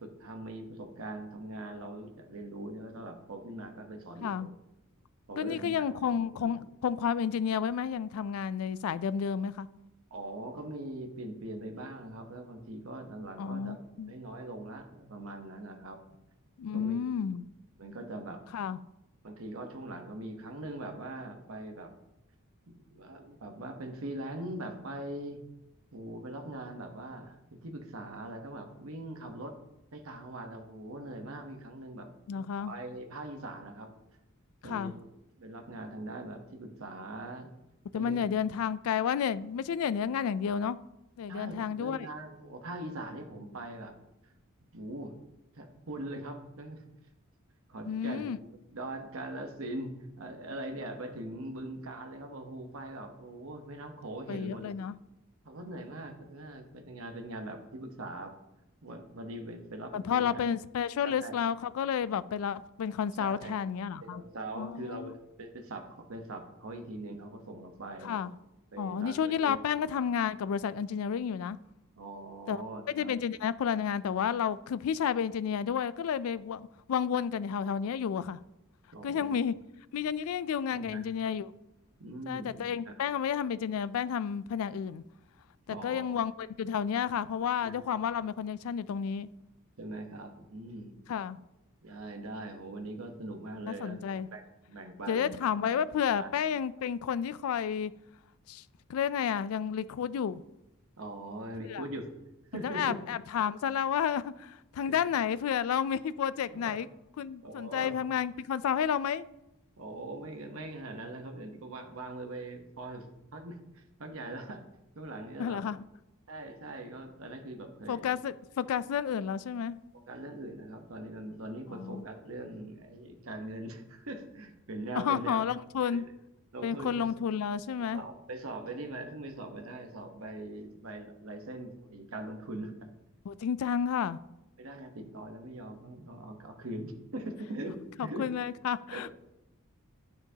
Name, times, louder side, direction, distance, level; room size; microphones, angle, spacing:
voice 1, 0.0-4.5 5.3-6.6 10.1-13.8 14.1-16.2 16.7-17.1 17.8-18.4 19.2-21.9 22.7-25.4 25.9-29.6 29.9-32.1 32.7-34.0 34.6-35.0 35.4-37.5 37.9-38.3 41.3-44.0 44.2-44.3 44.7-45.1 45.5-46.8 47.7-54.8 55.4-58.3 58.8-60.4 61.0-61.4 63.2-63.5 64.0-68.2 68.7-69.6 72.0-73.2 78.9-79.4 80.7-81.1 82.0-82.9 85.7-86.2 87.6-87.7 89.8-91.0 91.8-94.0 94.3-94.4 94.7-95.4 96.2-96.3 101.0-102.1 102.5-103.0 106.5-106.7 107.4-107.9 109.8-113.1 113.3-114.6 114.9-115.6 116.3-118.1 119.9-125.4 125.9-126.1 126.5-127.0 127.9-132.7 134.6-138.3 138.9-139.1, right 1 dB, 75° right, 1.0 m, -42 dB
voice 2, 5.4-9.7 13.4-14.1 16.6-17.5 18.5-18.8 32.3-32.7 34.6-34.9 37.9-40.8 41.2-42.0 47.9-48.4 54.3-55.0 59.9-64.2 64.6-65.1 68.0-68.3 68.8-71.6 72.5-72.6 72.9-78.4 79.0-79.5 79.9-81.5 82.3-85.0 85.8-89.3 91.1-91.4 93.7-94.3 95.1-97.9 98.5-98.6 98.9-100.4 101.7-101.8 102.6-106.9 107.2-109.2 115.4-115.8 117.9-119.8 121.7-122.0 124.9-126.0 126.6-128.0 133.3-134.2 138.0-139.1, left 8 dB, 80° left, 0.3 m, -31 dB
9.9 x 5.9 x 2.8 m
head